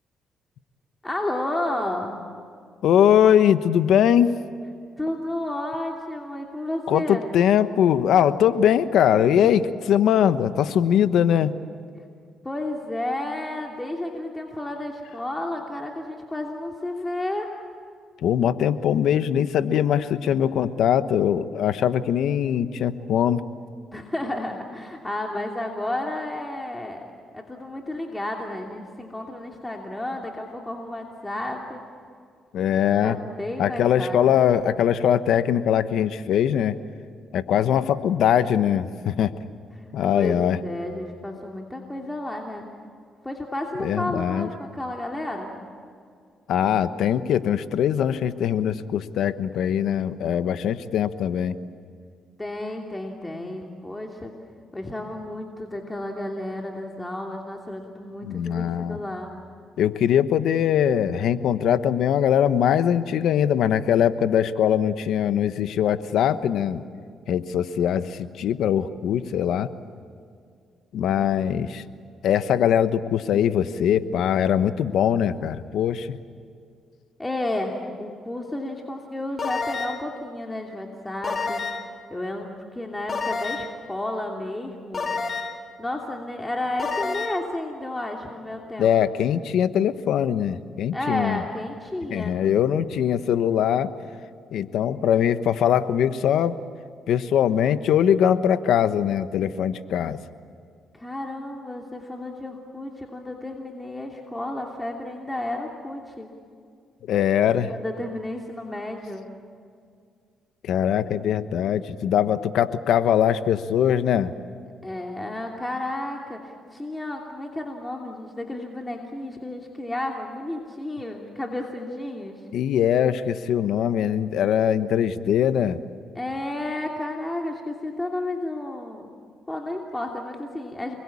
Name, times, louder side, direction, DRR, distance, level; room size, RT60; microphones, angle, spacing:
voice 1, 1.0-2.2 5.0-7.2 12.4-17.5 23.9-27.0 27.3-31.8 33.0-34.2 39.8-39.9 40.1-42.7 43.2-45.6 52.4-54.3 54.7-59.3 77.2-81.6 82.1-85.1 85.8-88.9 90.9-92.4 100.9-106.3 107.7-109.3 114.8-122.4 126.1-129.1 129.5-130.9, left 1 dB, 15° left, 0 dB, 2.9 m, -32 dB
voice 2, 2.8-4.3 6.9-11.5 18.2-23.4 32.5-33.2 33.6-36.8 37.3-39.3 39.9-40.6 43.8-44.5 46.5-51.5 58.2-59.0 59.8-66.8 67.3-69.7 70.9-71.8 72.2-76.2 88.8-91.4 92.1-93.9 94.5-96.6 97.1-100.2 107.1-107.7 110.6-114.3 122.5-125.8, left 9 dB, 80° left, 12 dB, 1.1 m, -21 dB
sound 1, 79.4-80.1 81.2-82.0 83.1-83.8 84.9-85.7 86.8-87.4, left 4 dB, 40° left, 2.5 m, -29 dB
29.0 x 21.5 x 8.6 m, 2.2 s
cardioid pair, 80°, 0 cm